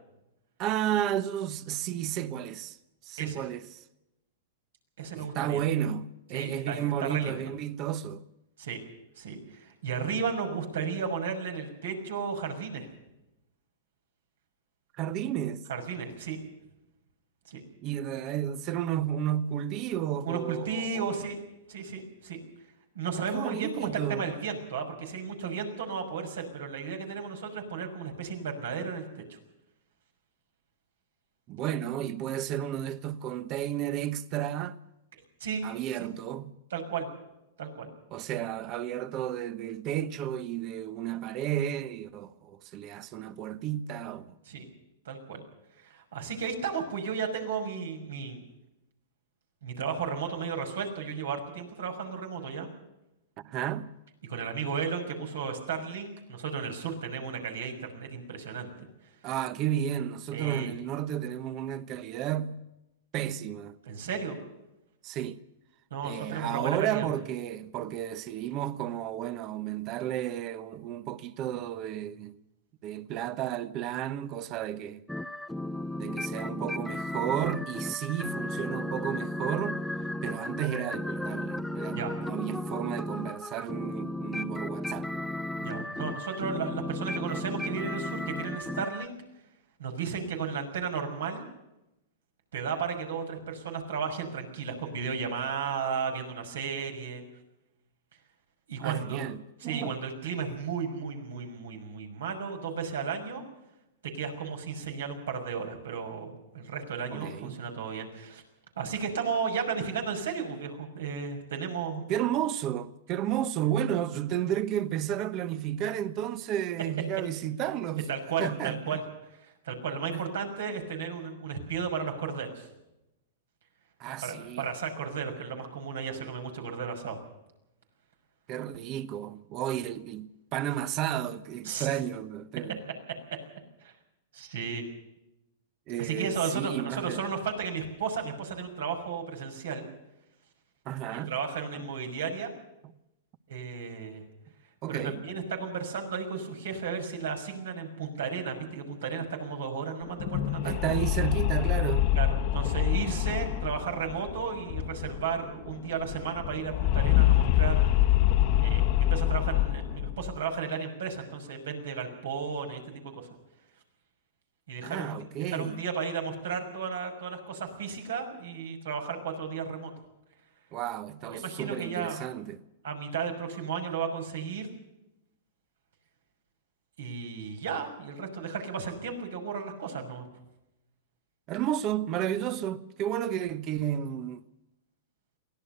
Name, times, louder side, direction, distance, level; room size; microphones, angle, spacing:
voice 1, 0.6-2.8 3.0-3.8 5.1-8.2 15.0-15.7 17.8-21.2 23.2-24.2 31.5-34.8 35.6-36.6 38.1-44.3 53.4-54.0 59.2-62.7 63.1-63.8 65.0-65.4 66.0-72.4 72.8-75.0 75.9-79.8 80.2-85.1 98.8-99.4 99.6-100.0 107.1-107.6 112.1-118.1 118.4-119.0 120.1-120.3 124.0-124.7 128.5-132.8 135.9-137.2 140.8-141.3 141.7-141.9 144.8-145.2 150.6-152.1 164.8-165.8 170.7-172.6 181.5-184.4, right 11 dB, 35° right, 1.1 m, -32 dB
voice 2, 5.0-5.6 6.3-7.4 8.6-8.8 9.2-12.9 15.7-16.4 17.5-17.6 20.2-21.4 21.7-22.4 22.9-29.4 35.4-35.7 36.0-36.1 36.7-37.1 37.6-37.9 44.5-44.7 45.0-45.4 45.8-48.5 49.6-52.7 54.3-58.7 60.3-60.7 63.8-64.4 65.9-67.1 81.9-82.1 85.6-89.1 89.8-91.5 92.5-97.2 98.7-99.2 99.6-103.4 104.0-108.4 108.8-112.2 118.1-119.0 119.3-122.7 124.2-127.2 131.6-131.9 133.8-133.9 134.3-134.8 136.0-139.9 141.1-142.5 143.5-144.2 144.9-150.8 152.2-152.3 152.5-158.0 158.6-163.3 164.7-165.1 165.5-169.9 171.2-172.2 172.8-174.7 177.0-180.3, right 6 dB, 80° right, 6.0 m, -34 dB
sound 1, 75.1-89.1, left 1 dB, 5° left, 0.6 m, -35 dB
sound 2, 150.1-155.4 155.6-155.7 156.0-160.4, left 13 dB, 45° left, 1.3 m, -25 dB
23.5 x 17.0 x 6.7 m
hypercardioid pair, 145°, 0 cm